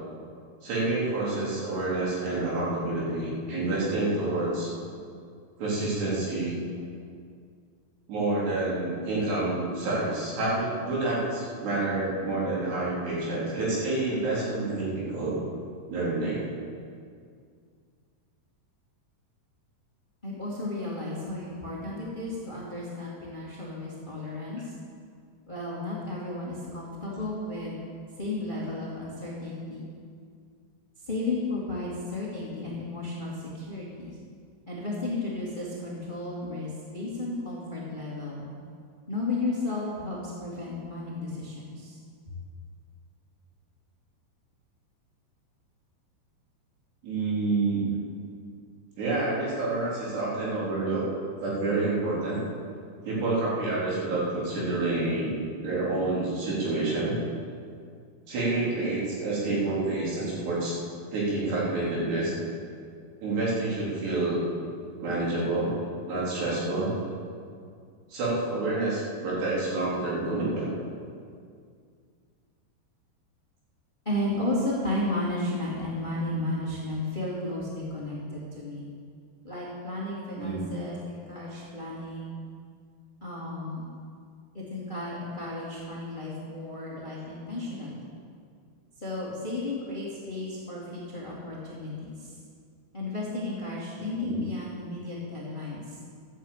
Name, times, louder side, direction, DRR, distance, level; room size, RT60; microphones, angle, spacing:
voice 1, 0.6-4.7 5.6-6.5 8.1-15.4 15.9-16.5 47.0-48.0 49.0-51.0 51.4-52.4 53.1-57.2 58.3-60.8 61.1-62.4 63.2-64.4 65.0-65.7 66.1-66.9 68.1-70.7 80.4-80.6 94.2-94.4, right 2 dB, 70° right, -7 dB, 5.9 m, -28 dB
voice 2, 20.2-24.7 25.5-27.8 28.2-29.9 31.0-34.2 34.7-38.5 39.1-42.0 42.3-42.4 74.0-78.9 79.4-82.3 83.2-83.8 84.5-88.0 89.0-92.4 92.9-96.0, left 2 dB, 15° left, -7 dB, 2.0 m, -33 dB
13.0 x 8.7 x 8.3 m, 2.2 s
omnidirectional pair, 5.0 m